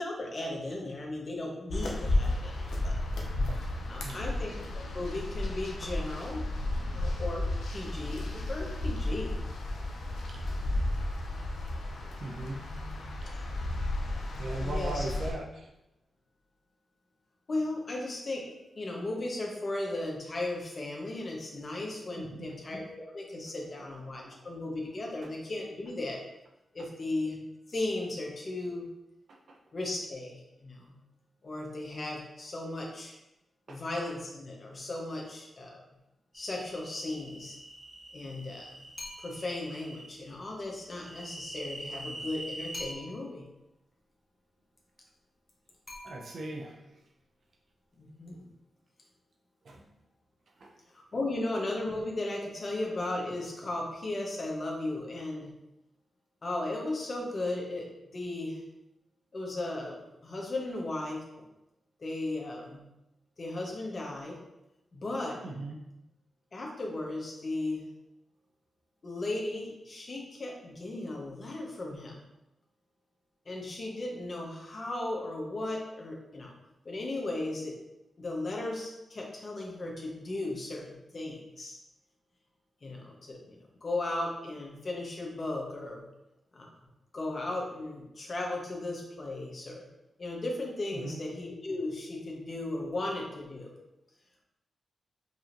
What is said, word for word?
Tell her add it in there. I mean, they don't need to have it. But, um, I think the movie can be general or P G. Prefer P G. Mm-hmm. And why is that? Well, I just think, you know, movies are for the entire family, and it's nice when the entire family can sit down and watch a movie together, and they can't do that if the themes are too risque, you know, or if they have so much violence in it, or so much uh, sexual scenes and uh, profane language. You know, all that's not necessary to have a good, entertaining movie. I see. Oh, you know, another movie that I could tell you about is called P S I Love You, and oh, it was so good. It, the it was a husband and wife. They um, the husband died, but mm-hmm. afterwards the lady, she kept getting a letter from him, and she didn't know how or what, or you know. But anyways, it, the letters kept telling her to do certain things, you know, to you know go out and finish your book, or um, go out and travel to this place, or you know different things mm-hmm. that he knew she could do or wanted to do.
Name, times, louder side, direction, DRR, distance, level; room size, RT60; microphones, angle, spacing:
voice 1, 0.0-2.9 3.9-6.4 6.7-7.4 7.7-8.2 8.5-9.4 14.6-15.0 17.5-26.2 26.7-27.4 27.7-28.9 29.7-30.9 31.4-33.2 33.7-35.8 36.3-37.5 38.1-38.7 39.2-43.4 48.0-48.4 50.9-55.5 56.4-58.6 59.3-61.5 62.0-62.8 63.4-64.4 64.9-65.4 66.5-67.8 69.0-72.2 73.4-76.5 76.8-77.8 78.2-81.8 82.8-83.6 83.8-86.0 86.5-86.7 87.1-89.9 90.2-93.8, left 2 dB, 50° left, -1 dB, 1.0 m, -36 dB
sound 1, 1.7-15.3, left 1 dB, 90° left, 0.6 m, -33 dB
voice 2, 4.0-4.3 10.3-10.4 12.2-12.7 14.4-15.7 22.2-22.5 24.2-24.3 25.2-25.3 29.5-29.6 33.7-33.8 46.0-46.8 49.6-49.9 50.6-50.8 65.4-65.8 90.9-91.2, right 2 dB, 65° right, 0 dB, 0.7 m, -39 dB
sound 2, 36.3-40.1 41.0-42.9, right 1 dB, 30° right, 0.6 m, -44 dB
sound 3, 39.0-39.6 42.7-43.4 45.9-46.7, left 1 dB, 30° left, 1.2 m, -46 dB
4.8 x 2.8 x 2.6 m, 0.91 s
cardioid pair, 55°, 0 cm